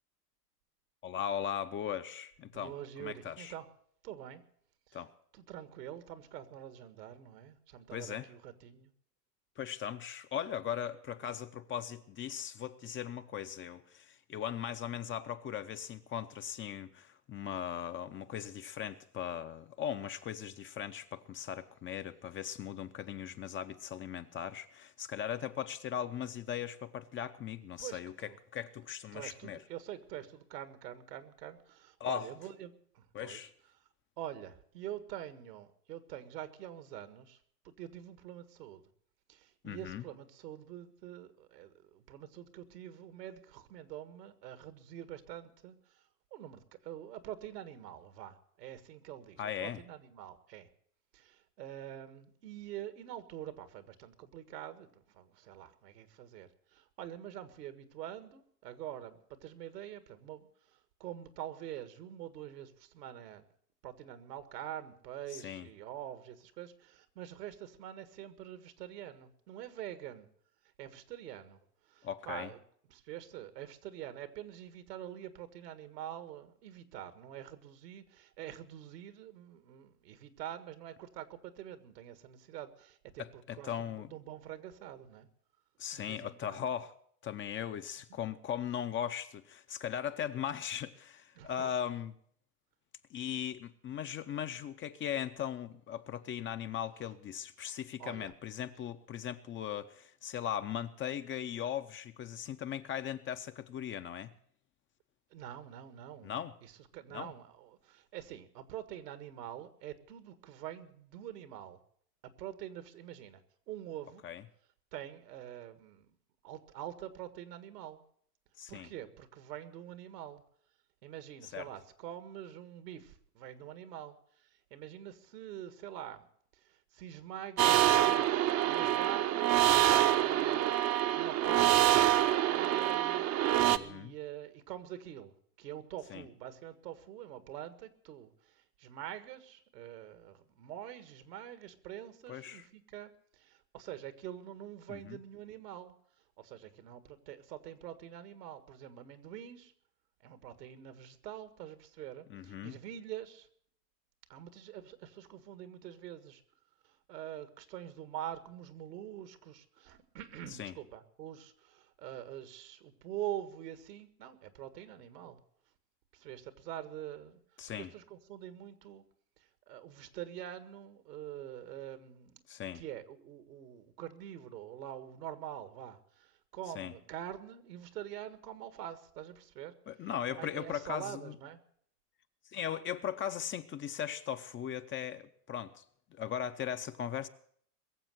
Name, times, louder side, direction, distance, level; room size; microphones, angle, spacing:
voice 1, 1.0-2.7 3.0-3.5 4.9-5.1 7.9-8.3 9.6-28.1 28.5-29.6 32.0-32.3 33.1-33.5 39.6-40.0 49.4-49.8 65.3-65.7 72.0-72.5 83.2-84.1 85.8-87.0 87.2-92.1 93.1-104.3 106.2-106.5 107.1-107.3 114.2-114.4 118.6-118.9 121.5-121.6 133.7-134.1 136.1-136.2 142.3-142.6 144.9-145.2 152.3-152.8 160.6-160.7 167.6-167.9 172.5-172.8 176.8-176.9 179.9-181.4 182.5-185.8 186.1-187.3, left 9 dB, 25° left, 0.6 m, -38 dB
voice 2, 2.5-3.7 4.0-4.4 4.9-5.0 5.3-8.9 27.8-28.4 29.1-33.4 34.2-37.4 37.6-38.8 39.3-46.0 46.3-50.7 51.1-63.4 63.8-70.3 70.8-71.6 71.9-72.6 72.9-85.3 85.9-86.7 91.4-91.7 98.0-98.3 105.3-106.4 106.6-111.8 112.2-113.4 113.7-114.2 114.9-116.1 116.4-118.0 118.7-120.4 121.0-126.3 126.5-130.8 131.2-132.2 132.5-145.9 146.4-149.7 150.2-153.5 154.3-156.4 156.8-165.4 166.1-167.4 167.7-169.0 169.4-172.4 172.7-179.7 180.3-181.6, right 11 dB, 80° right, 1.8 m, -45 dB
sound 1, 127.6-133.8, right 13 dB, 35° right, 0.7 m, -26 dB
21.5 x 7.4 x 7.7 m
hypercardioid pair, 110°, 48 cm